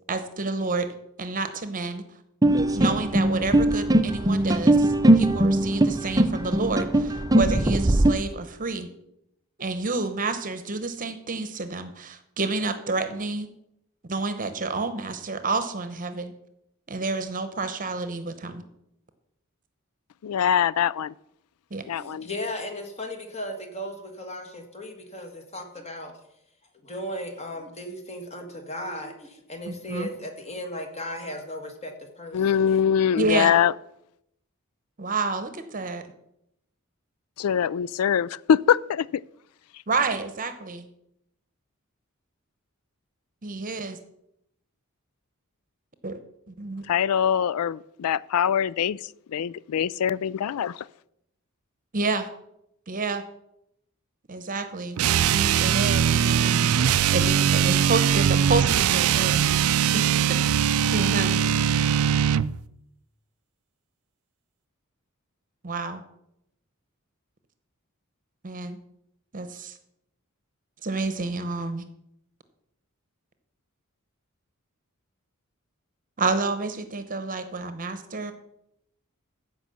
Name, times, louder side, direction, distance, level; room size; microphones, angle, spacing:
voice 1, 0.1-0.9 1.2-2.0 2.7-8.9 9.6-13.5 14.1-16.3 16.9-18.6 21.7-21.8 29.7-30.1 33.2-33.6 35.0-36.0 39.9-40.9 43.4-44.0 46.0-46.2 46.5-46.8 51.9-52.3 52.9-53.2 54.3-55.0 55.3-56.7 57.1-59.5 59.9-60.7 60.9-61.4 65.6-66.0 68.4-68.8 69.3-69.8 70.8-71.8 76.2-78.3, right 3 dB, 40° right, 0.9 m, -29 dB
sound 1, 2.4-8.1, right 1 dB, 15° right, 0.6 m, -20 dB
voice 2, 20.2-21.1 21.9-22.3 32.3-33.7 37.4-39.1 46.9-49.0 49.3-50.8, left 8 dB, 85° left, 0.4 m, -23 dB
voice 3, 22.0-26.1 26.8-32.7, left 1 dB, 30° left, 1.8 m, -36 dB
sound 2, 55.0-62.5, right 9 dB, 80° right, 0.4 m, -21 dB
15.0 x 5.3 x 6.9 m
head